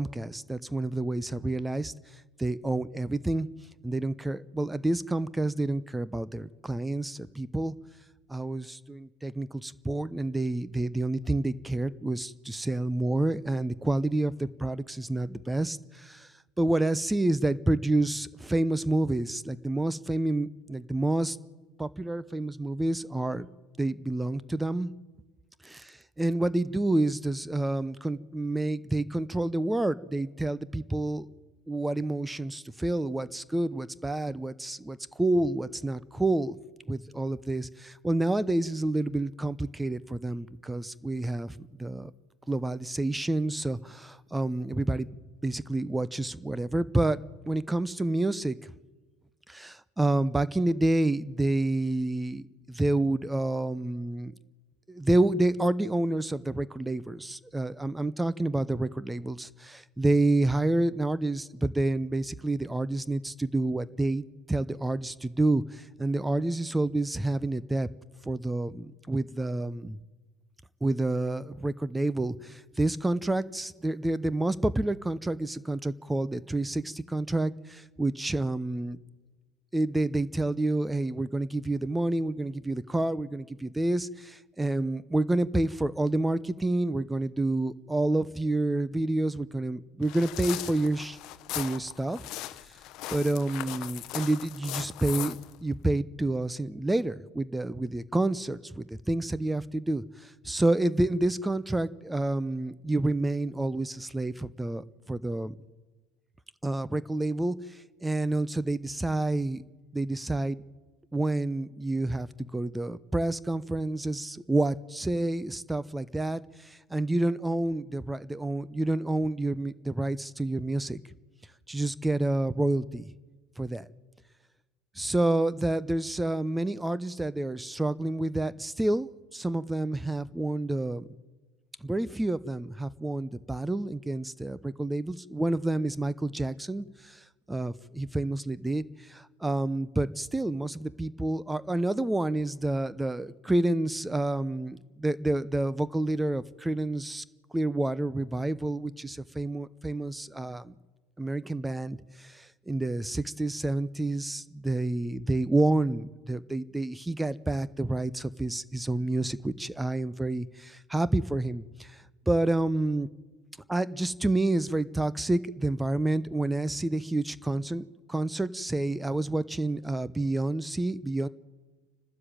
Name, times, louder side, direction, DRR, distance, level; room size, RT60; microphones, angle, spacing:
voice 1, 0.0-1.9 2.4-3.5 3.8-7.7 8.3-16.3 16.6-21.4 21.8-23.5 23.8-24.9 25.6-31.3 31.7-36.6 36.9-42.1 42.5-45.2 45.4-48.6 49.5-54.3 54.9-67.9 68.2-70.0 70.8-79.0 79.7-91.2 91.5-92.2 93.1-105.5 106.6-109.6 109.9-110.6 111.1-121.0 121.7-123.1 123.6-123.9 125.0-131.1 131.8-137.2 137.5-147.2 147.5-150.7 151.2-163.1 163.7-171.3, right 2 dB, 10° right, 18 dB, 0.8 m, -29 dB
sound 1, 90.0-95.9, left 15 dB, 55° left, 0.8 m, -38 dB
29.0 x 12.5 x 9.0 m, 1.3 s
figure-of-eight pair, 70°, 0 cm